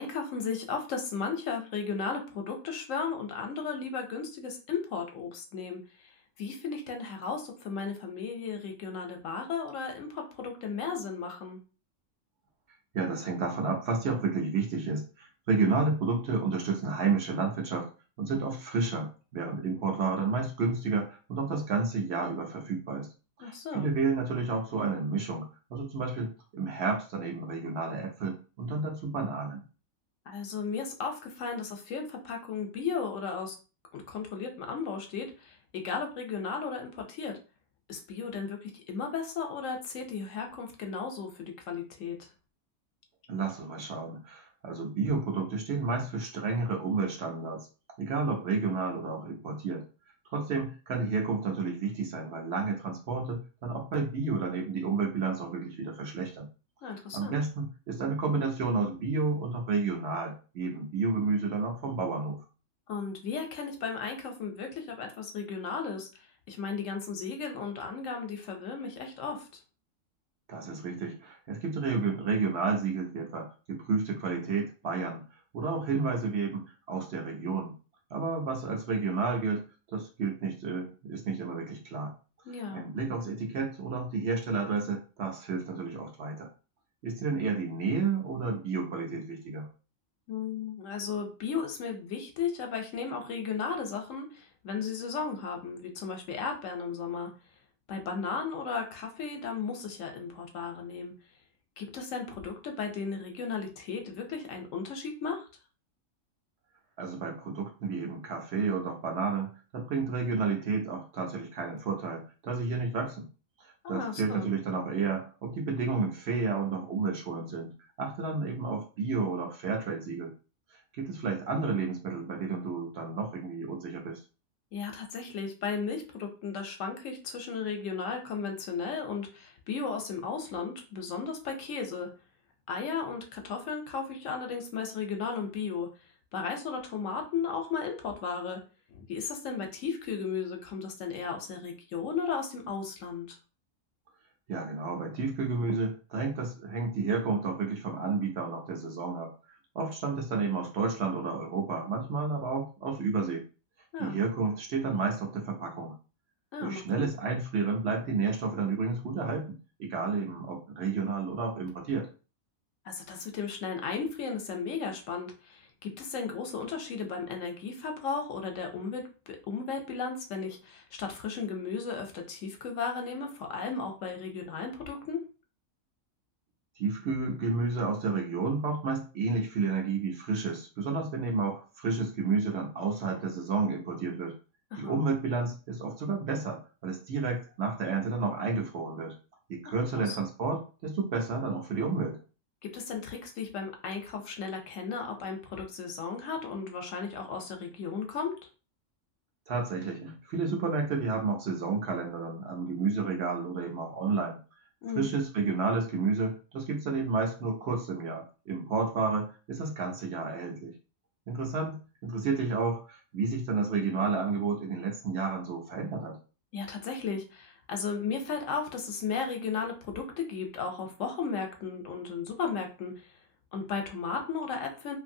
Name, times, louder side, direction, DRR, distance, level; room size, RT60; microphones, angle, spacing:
voice 1, 0.0-6.1 6.4-11.6 23.4-23.9 30.3-33.6 33.9-37.4 37.9-42.3 56.8-57.4 62.9-66.1 66.5-69.6 82.5-82.8 90.3-97.3 97.9-101.1 101.8-105.5 113.8-114.5 124.7-132.1 132.7-135.9 136.3-138.6 138.9-143.4 153.9-154.2 156.5-157.1 162.8-175.2 184.7-185.0 189.9-190.2 192.6-198.4 204.8-205.1 216.5-223.1 223.5-225.0, left 5 dB, 75° left, 3 dB, 1.0 m, -35 dB
voice 2, 12.9-17.9 18.2-23.1 23.4-29.6 43.3-47.7 48.0-49.8 50.3-56.5 57.1-62.4 70.5-75.2 75.5-77.7 78.1-82.2 82.7-86.5 87.0-89.7 107.0-113.3 113.6-117.7 118.0-120.3 120.7-124.2 144.5-153.4 154.0-155.9 156.6-162.1 176.8-184.3 184.8-189.2 189.5-192.2 199.5-204.4 205.0-210.7 211.3-216.2, right 4 dB, 60° right, 1 dB, 0.8 m, -31 dB
2.6 x 2.6 x 2.6 m, 0.34 s
omnidirectional pair, 1.4 m